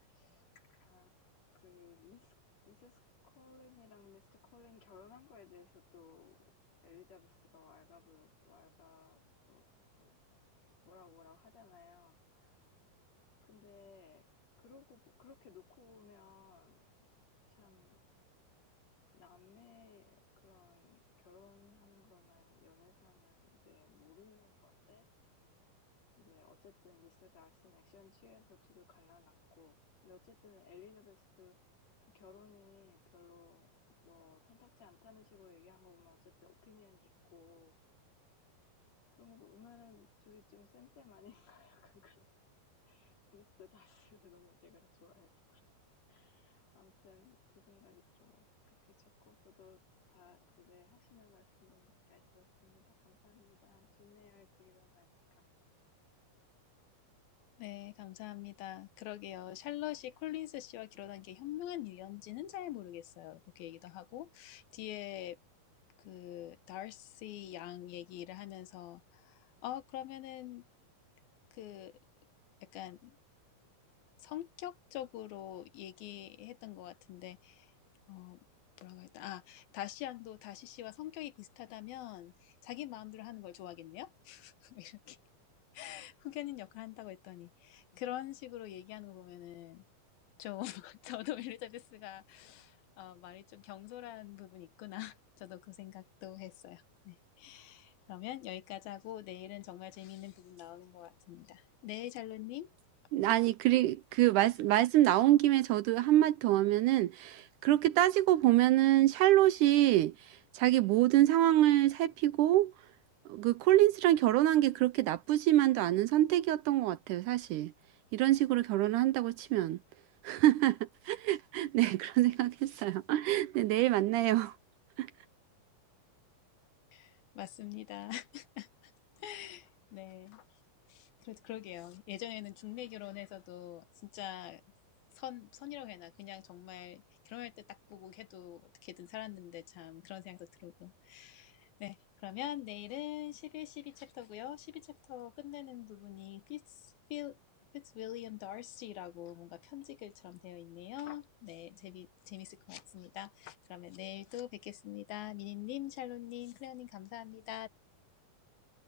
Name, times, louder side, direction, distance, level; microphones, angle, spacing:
voice 1, 0.8-1.1 1.6-2.3 2.6-2.9 3.2-4.2 4.5-6.4 6.8-9.2 9.5-9.6 10.0-10.1 10.9-12.2 13.5-14.2 14.6-16.8 17.6-18.0 19.1-20.2 20.4-25.1 26.2-29.8 30.0-31.6 32.1-33.7 34.0-37.7 39.2-42.2 42.9-45.6 46.1-47.4 47.7-48.4 48.9-49.0 49.3-49.8 50.1-55.5, left 6 dB, 50° left, 3.9 m, -61 dB
voice 2, 57.6-65.4 66.0-70.7 71.5-72.0 72.6-73.2 74.2-77.7 78.1-78.4 78.8-85.2 85.7-89.8 90.4-102.7 126.9-128.9 129.2-130.5 130.9-134.6 135.2-147.4 147.7-157.7, left 14 dB, 85° left, 2.9 m, -45 dB
voice 3, 103.1-112.9 113.3-117.7 118.1-119.8 120.2-124.6 125.0-125.1, right 14 dB, 80° right, 1.8 m, -26 dB
omnidirectional pair, 4.1 m